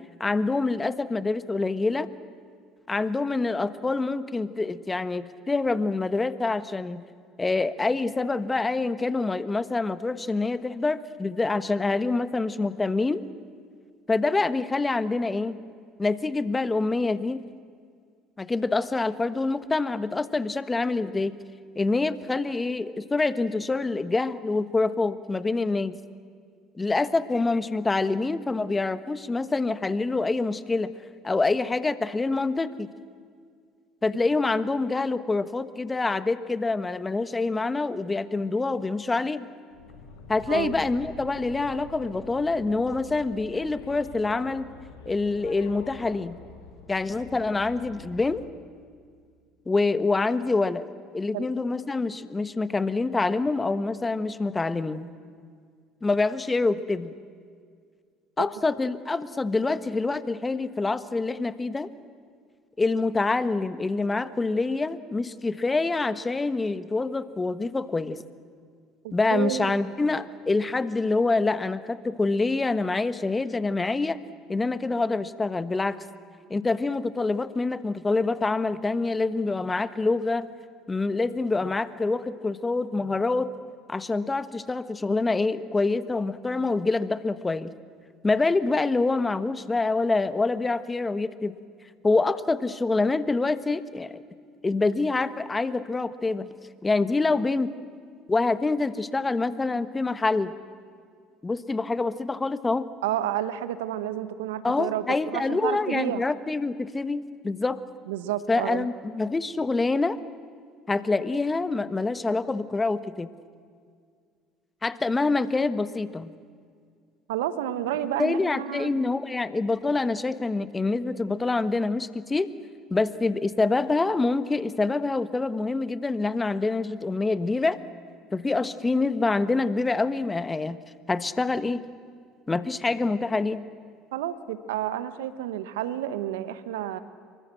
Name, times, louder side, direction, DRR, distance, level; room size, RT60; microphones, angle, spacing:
voice 1, 0.2-2.1 2.9-7.0 7.4-13.2 14.1-15.6 16.0-17.4 18.4-21.4 21.7-25.9 26.7-30.9 31.2-32.9 34.0-39.5 40.3-44.7 45.0-46.4 46.9-48.4 49.7-50.9 51.1-55.1 56.0-57.1 58.4-61.9 62.8-68.2 69.1-74.2 74.5-76.0 76.5-80.4 80.9-83.5 83.9-87.7 88.2-91.5 92.0-94.2 94.6-96.5 96.8-97.7 98.3-100.5 101.4-102.9 104.6-107.8 108.5-110.2 110.9-113.3 114.8-116.3 118.2-122.5 122.9-127.8 128.3-130.8 131.1-131.8 132.5-133.6, left 3 dB, 20° left, 14 dB, 1.3 m, -26 dB
Boat Water vehicle, 39.7-48.5, left 4 dB, 80° left, 2.7 m, -46 dB
voice 2, 69.0-69.8 103.0-106.2 108.1-108.9 117.3-118.9 134.1-137.0, right 11 dB, 80° right, 13 dB, 1.1 m, -30 dB
26.5 x 24.0 x 7.8 m, 2.1 s
hypercardioid pair, 65°, 0 cm